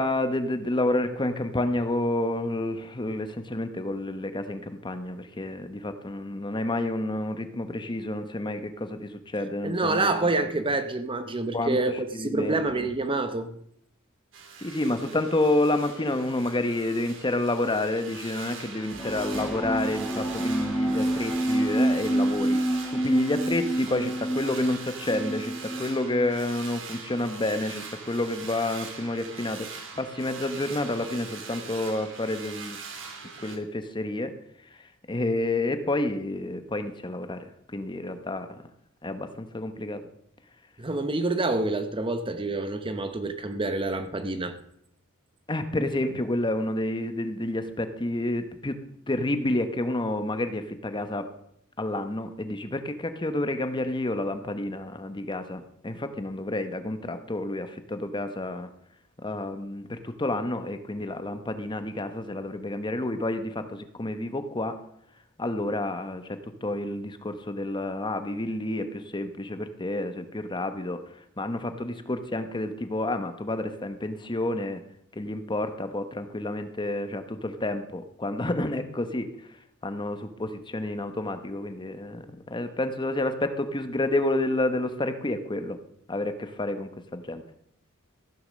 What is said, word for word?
del, del lavorare qua in campagna con, essenzialmente con le, le case in campagna, perché di fatto non, non hai mai un, un ritmo preciso, non sai mai che cosa ti succede. No, là poi anche peggio immagino, perché qualsiasi problema viene chiamato. Sì, sì, ma soltanto la mattina uno magari deve iniziare a lavorare, dici, non è che deve iniziare a lavorare il fatto di attrezzi eh, e lavori. Tu pigli gli attrezzi, poi ci sta quello che non si accende, ci sta quello che non funziona bene, ci sta quello che va un attimo riaffinato. Passi mezza giornata alla fine soltanto a fare del, quelle fesserie e, e poi, poi inizi a lavorare, quindi in realtà è abbastanza complicato. No, ma mi ricordavo che l'altra volta ti avevano chiamato per cambiare la lampadina. Eh, per esempio, quello è uno dei- de- degli aspetti più terribili, è che uno magari ti affitta casa all'anno e dici perché cacchio dovrei cambiargli io la lampadina di casa? E infatti non dovrei, da contratto lui ha affittato casa ehm, per tutto l'anno e quindi la lampadina di casa se la dovrebbe cambiare lui. Poi di fatto siccome vivo qua, allora c'è tutto il discorso del ah, vivi lì, è più semplice per te, sei più rapido, ma hanno fatto discorsi anche del tipo ah, ma tuo padre sta in pensione, che gli importa, può tranquillamente, cioè ha tutto il tempo, quando non è così, fanno supposizioni in automatico, quindi eh, eh, penso sia l'aspetto più sgradevole del- dello stare qui è quello, avere a che fare con questa gente.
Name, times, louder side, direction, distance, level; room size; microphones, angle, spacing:
voice 1, 0.0-10.3 11.5-12.6 12.8-12.9 14.6-22.6 22.9-32.8 33.4-34.3 35.1-38.6 39.0-40.0 45.5-48.8 49.1-51.3 51.8-58.7 59.2-64.7 65.4-71.0 71.4-74.8 75.2-79.3 79.8-85.8 86.1-87.4, left 1 dB, 20° left, 0.9 m, -29 dB
voice 2, 9.6-13.5 40.8-44.6, right 2 dB, 25° right, 0.8 m, -27 dB
sound 1, 14.3-33.6, right 5 dB, 60° right, 2.2 m, -42 dB
sound 2, 18.9-26.5, right 1 dB, ahead, 1.8 m, -28 dB
14.5 x 7.1 x 6.3 m
head